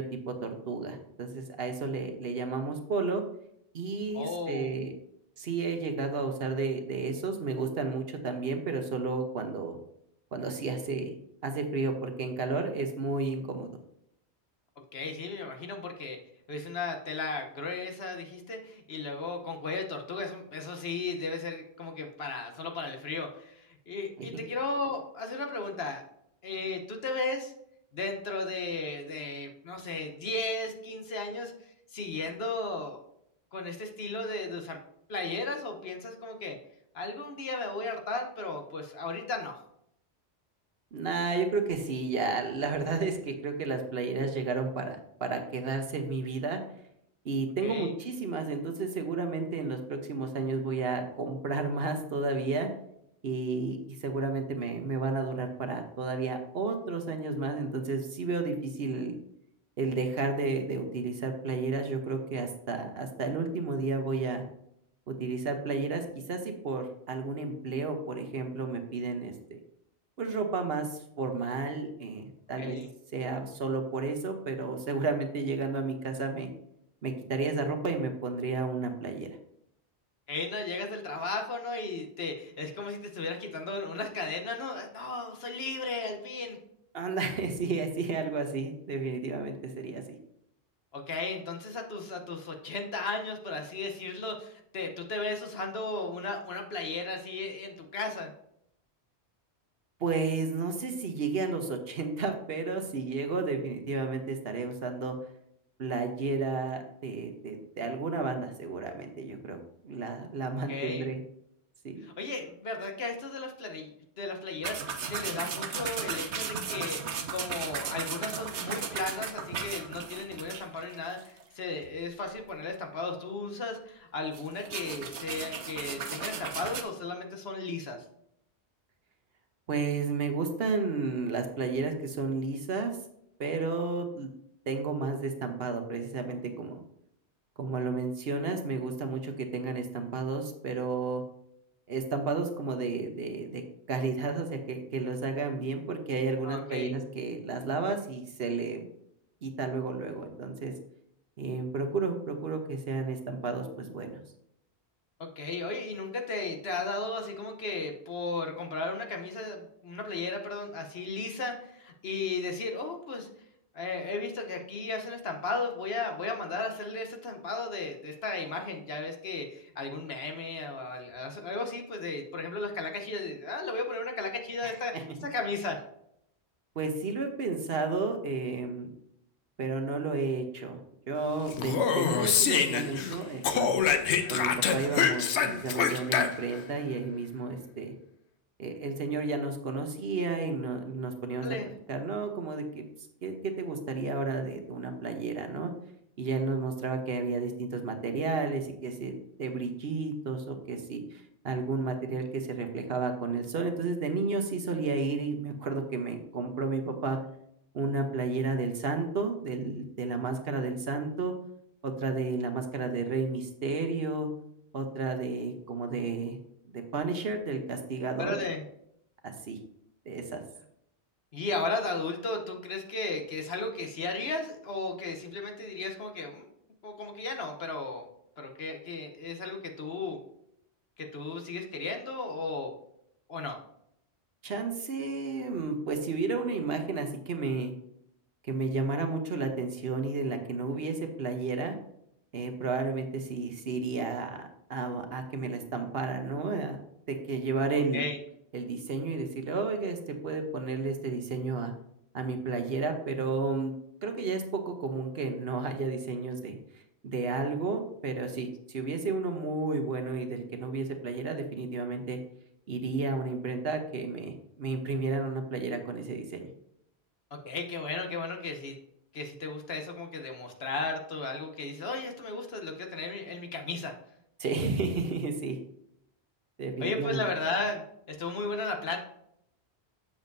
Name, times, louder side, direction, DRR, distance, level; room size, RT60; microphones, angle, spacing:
voice 1, 0.0-3.2 3.7-4.9 5.4-9.8 10.3-11.1 11.4-13.7 24.2-24.3 40.9-45.0 45.2-46.6 47.2-52.7 53.2-59.2 59.8-64.4 65.1-69.6 70.2-72.8 73.1-76.5 77.0-79.3 86.9-90.2 100.0-105.2 105.8-109.6 109.8-111.2 111.8-112.0 129.7-132.9 133.4-134.3 134.7-136.7 137.6-141.2 141.9-143.6 143.9-148.9 149.4-150.7 151.4-154.2 174.6-175.0 176.8-178.9 179.6-180.8 181.1-183.8 184.3-187.9 188.6-191.5 191.9-192.8 193.2-195.7 196.2-207.2 207.7-211.3 211.8-214.3 214.7-216.4 216.7-218.4 219.2-219.6 220.1-220.4 234.4-237.7 238.5-241.7 242.3-246.8 247.1-248.0 248.5-251.7 252.1-253.7 254.0-256.6 257.0-262.2 262.7-266.5 274.4-275.6 276.6-277.2, right 4 dB, 65° right, 6 dB, 1.1 m, -32 dB
voice 2, 4.1-4.8 14.8-16.2 16.5-26.0 26.4-27.5 27.9-33.0 33.5-34.8 35.1-36.6 36.9-39.6 47.6-47.9 72.6-72.9 80.3-86.6 90.9-98.3 110.7-111.1 112.0-113.9 114.2-128.0 146.4-146.9 155.2-163.3 163.7-175.8 191.4-191.7 218.2-218.6 221.3-226.4 226.8-228.1 228.4-230.2 231.0-232.7 233.3-233.6 247.9-248.2 267.3-268.8 269.1-273.9 276.8-279.0, left 3 dB, 65° left, 4 dB, 1.2 m, -35 dB
sound 1, 114.6-121.4 121.8-122.0 122.3-122.4 124.3-126.8, right 6 dB, 85° right, 1.1 m, -36 dB
Speech, 181.5-183.2 183.4-186.6, left 7 dB, 80° left, 0.9 m, -26 dB
7.2 x 7.0 x 2.6 m, 0.73 s
omnidirectional pair, 1.1 m